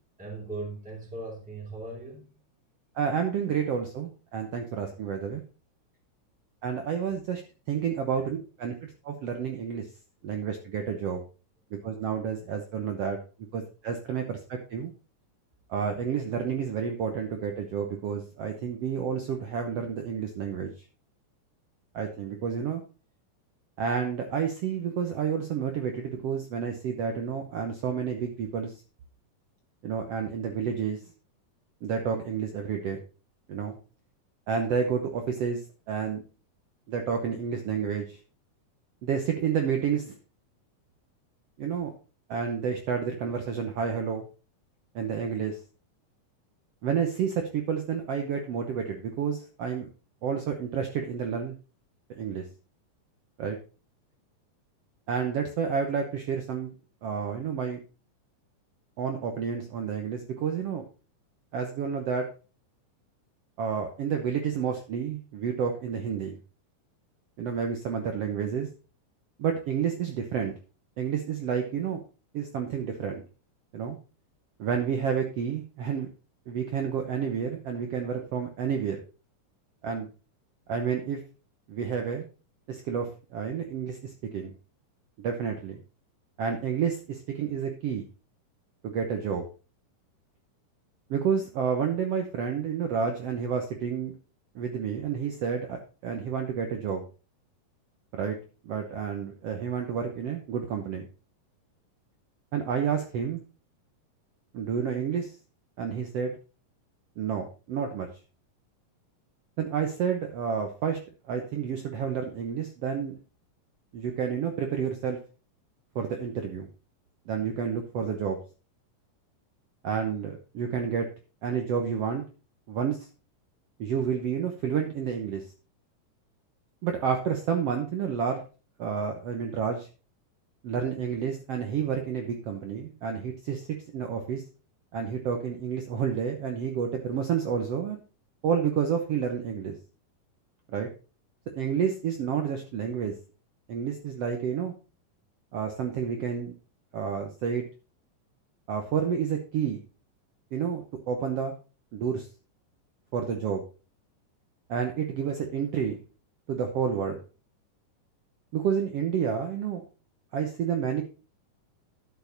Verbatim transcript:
I'm good. Thanks for asking. How are you? Uh, I'm doing great also, and thanks for asking, by the way. And I was just thinking about benefits of learning English language to get a job, because nowadays, as we all know that, because as per my perspective, uh, English learning is very important to get a job, because I think we all should have learned the English language. I think because you know, and I see because I also motivated because when I see that you know, and so many big peoples, you know, and in the villages, they talk English every day, you know, and they go to offices and they talk in English language. They sit in the meetings, you know, and they start their conversation hi, hello in the English. When I see such people, then I get motivated because I'm also interested in the learn the English, right? And that's why I would like to share some, uh, you know, my own opinions on the English because you know, as we all know that uh, in the villages mostly we talk in the Hindi, you know, maybe some other languages, but English is different. English is like you know is something different, you know, when we have a key and we can go anywhere and we can work from anywhere. And I mean if we have a skill of uh, you know, English speaking, definitely, and English speaking is a key to get a job. Because uh, one day my friend you know Raj, and he was sitting with me and he said uh, and he want to get a job, right? But and uh, he want to work in a good company. And I asked him, do you know English? And he said, no, not much. Then I said, uh, first I think you should have learned English, then you can you know prepare yourself for the interview, then you can look for the jobs, and you can get any job you want once you will be you know fluent in the English. But after some month, you know, Lar, uh, I mean Raj, learn English and he work in a big company and he sits sits in the office and he talk in English all day and he got a promotions also, all because of he learn English, right? So English is not just language. English is like you know uh, something we can uh, say it uh, for me is a key, you know, to open the doors for the job, and it gives us an entry to the whole world. Because in India, you know, I see the many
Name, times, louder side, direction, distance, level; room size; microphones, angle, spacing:
voice 1, 0.2-2.3, right 2 dB, ahead, 2.5 m, -38 dB
voice 2, 2.9-5.4 6.6-7.4 7.7-9.9 10.2-11.2 11.8-13.2 13.5-14.9 15.7-20.7 21.9-22.8 23.8-28.7 29.8-31.0 31.8-33.0 33.5-33.8 34.5-35.6 35.9-36.2 36.9-38.2 39.0-40.1 41.6-41.9 42.3-44.3 44.9-45.6 46.8-49.9 50.2-51.5 52.1-52.4 53.4-53.6 55.1-56.7 57.0-57.8 59.0-60.8 61.5-62.3 63.6-66.4 67.4-68.7 69.4-70.5 71.0-72.0 72.3-73.2 73.7-74.0 74.6-76.1 76.5-79.0 79.8-80.1 80.7-81.2 81.7-82.2 82.7-84.5 85.2-85.8 86.4-88.0 88.8-89.4 91.1-94.1 94.5-97.0 98.1-98.4 98.6-101.1 102.5-103.4 104.5-105.3 105.8-106.4 107.2-108.1 109.6-111.0 111.3-113.2 113.9-115.2 115.9-116.7 117.3-118.4 119.8-121.1 121.4-122.2 122.7-123.1 123.8-125.5 126.8-128.4 128.8-129.9 130.6-133.7 133.9-134.4 134.9-138.0 138.4-139.7 140.7-140.9 141.6-143.1 143.7-144.7 145.5-146.5 146.9-147.6 148.7-149.8 150.5-151.5 151.9-152.3 153.1-153.6 154.7-156.0 156.5-157.2 158.5-159.8 160.3-161.0, right 7 dB, 70° right, 1.5 m, -30 dB
11.0 x 7.2 x 4.0 m
omnidirectional pair, 3.9 m